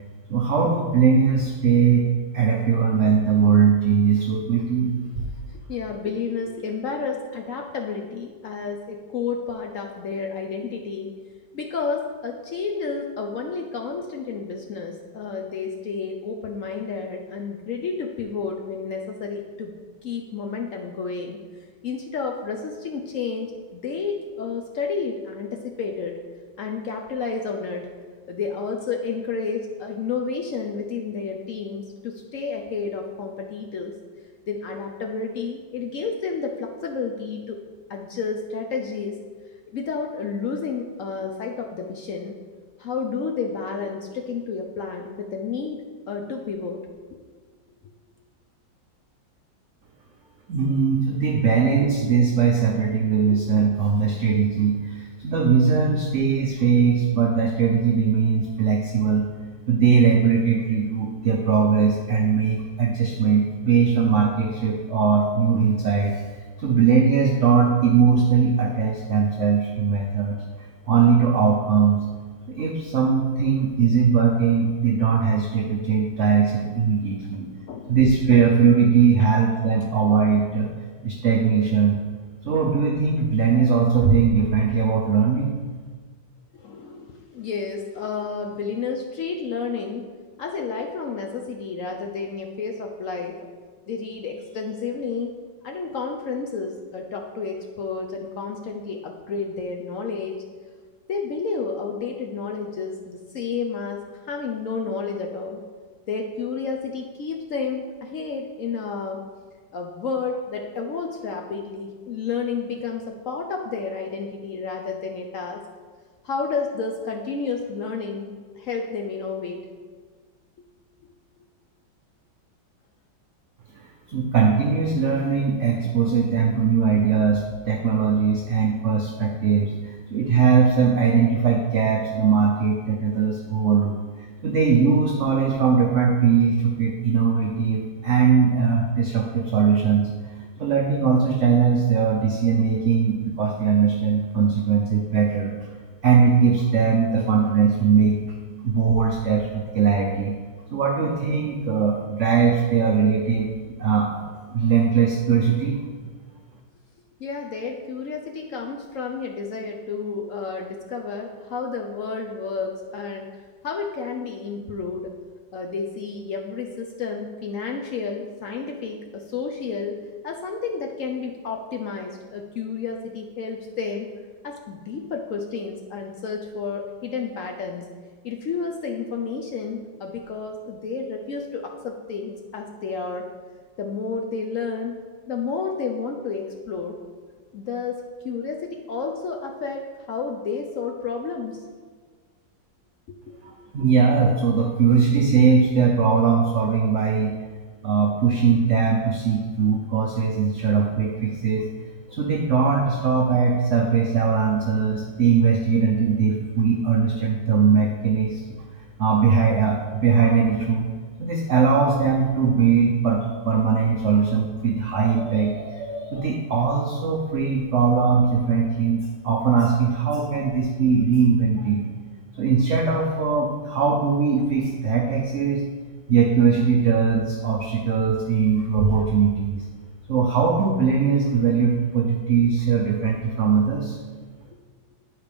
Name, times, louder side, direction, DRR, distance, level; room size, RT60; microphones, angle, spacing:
voice 1, 0.3-2.1 2.3-5.2 50.5-59.3 59.7-66.2 66.6-70.4 70.9-72.0 72.5-77.5 77.9-80.7 81.0-82.0 82.4-85.5 124.1-134.0 134.4-140.1 140.6-145.5 146.0-148.2 148.6-150.4 150.7-153.5 153.8-154.2 154.5-155.8 193.4-197.3 197.8-201.7 202.1-208.4 209.0-210.9 211.2-221.8 222.4-225.6 226.1-229.6 230.1-234.0, right 6 dB, 65° right, 1 dB, 0.7 m, -20 dB
voice 2, 5.5-11.1 11.5-19.7 20.0-21.4 21.8-26.1 26.6-27.9 28.3-33.9 34.5-37.6 37.9-39.2 39.7-42.4 42.8-46.8 53.2-53.4 77.7-78.0 86.5-90.0 90.4-93.4 93.9-95.3 95.6-100.4 101.1-105.6 106.1-109.2 109.7-115.6 116.2-118.3 118.6-119.6 157.2-165.1 165.5-170.0 170.2-174.1 174.4-177.9 178.2-183.3 183.8-184.9 185.3-187.0 187.5-191.7 193.1-193.3, left 5 dB, 75° left, 2 dB, 0.7 m, -31 dB
11.0 x 4.8 x 3.5 m, 1.5 s
omnidirectional pair, 2.0 m